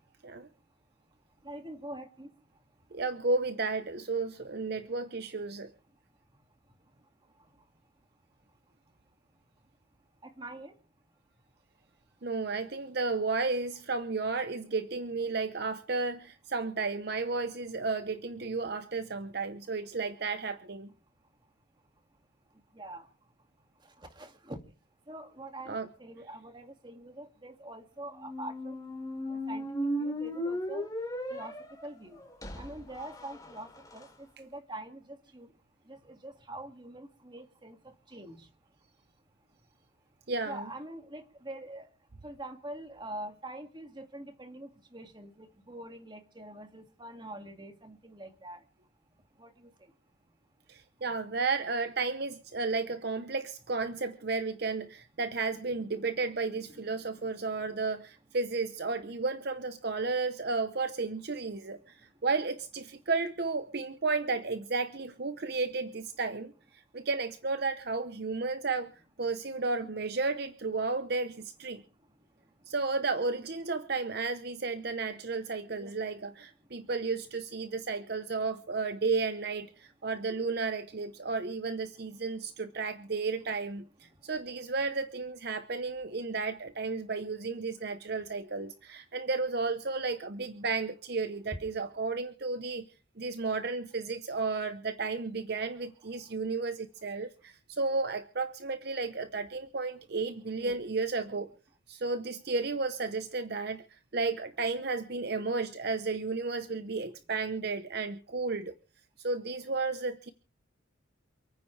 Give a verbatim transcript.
Yeah. Yeah, you can go ahead, please. Yeah, go with that. So, so network issues. At my end, No, I think the voice from your is getting me like after some time. My voice is uh, getting to you after some time. So it's like that happening. yeah. So what I'm Uh, saying, uh, what I was saying was that there's also apart from the scientific view, there is also philosophical view. I mean, there are some philosophers who say that time is just hu- just is just how humans make sense of change. Yeah, yeah. I mean, like there, for example, uh, time feels different depending on situations, like boring lecture versus fun holiday, something like that. What do you say? Yeah, where uh, time is uh, like a complex concept where we can that has been debated by these philosophers or the physicists or even from the scholars uh, for centuries. While it's difficult to pinpoint that exactly who created this time, we can explore that how humans have perceived or measured it throughout their history. So the origins of time, as we said, the natural cycles, like uh, people used to see the cycles of uh, day and night, or the lunar eclipse, or even the seasons to track their time. So these were the things happening in that times by using these natural cycles. And there was also like a Big Bang theory, that is according to the this modern physics, or the time began with this universe itself. So approximately like uh, thirteen point eight billion years ago. So this theory was suggested that like time has been emerged as the universe will be expanded and cooled. So this was the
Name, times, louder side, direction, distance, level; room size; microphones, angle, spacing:
voice 1, 1.4-2.3 10.2-10.7 22.7-23.1 23.8-24.6 25.1-28.8 29.3-29.7 30.0-30.9 31.3-31.6 31.8-32.2 32.5-35.5 35.9-38.5 40.4-41.9 42.2-48.6 49.4-49.9 56.0-57.7 75.8-75.9 80.1-80.2 83.3-83.4 95.6-95.7 100.6-100.8, right 1 dB, 25° right, 2.1 m, -45 dB
voice 2, 2.9-5.7 12.2-20.9 25.7-25.9 40.3-40.7 50.7-68.9 69.2-71.8 72.7-92.8 93.2-101.5 101.9-108.7 109.2-110.3, right 4 dB, 50° right, 0.8 m, -33 dB
sound 1, 28.1-34.0, equal, 20° left, 3.1 m, -36 dB
28.5 x 9.7 x 3.3 m
head